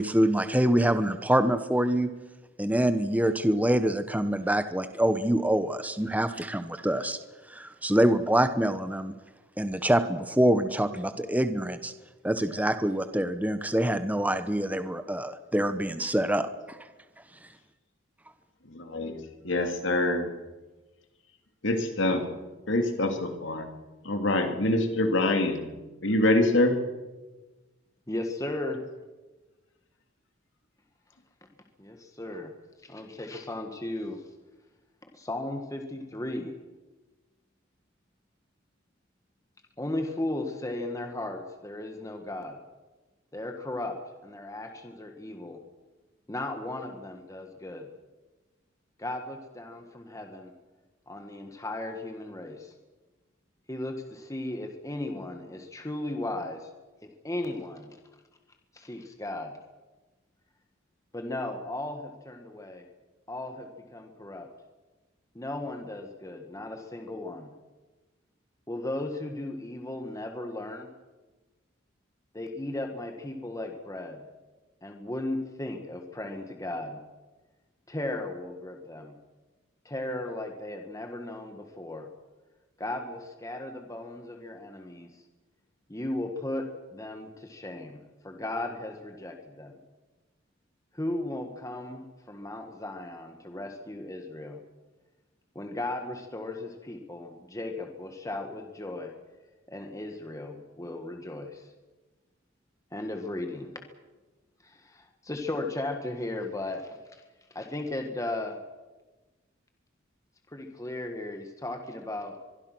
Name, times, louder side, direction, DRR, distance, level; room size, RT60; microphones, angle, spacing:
voice 1, 0.0-2.1 2.6-7.2 7.5-9.1 9.6-11.9 12.2-16.8, right 1 dB, 10° right, 10 dB, 1.0 m, -25 dB
voice 2, 18.7-19.2 19.4-20.3 21.6-22.3 22.7-23.7 24.0-25.7 26.0-26.8, left 1 dB, 70° left, 5 dB, 2.9 m, -25 dB
voice 3, 28.1-28.8 31.8-32.5 32.8-34.2 35.1-36.6 39.8-42.6 43.3-44.0 44.2-45.6 46.3-47.9 49.0-50.5 51.1-52.7 53.7-56.7 57.0-58.0 58.7-59.5 61.1-62.9 63.3-64.5 65.4-67.5 68.7-70.9 72.3-74.2 74.8-77.0 77.9-79.2 79.9-82.1 82.8-85.2 85.9-86.6 86.9-89.8 90.9-94.6 95.6-99.1 99.7-101.7 102.9-103.7 104.6-107.2 107.5-108.6 110.5-112.4, left 1 dB, 15° left, 3 dB, 1.7 m, -36 dB
24.0 x 23.0 x 6.2 m, 1.2 s
head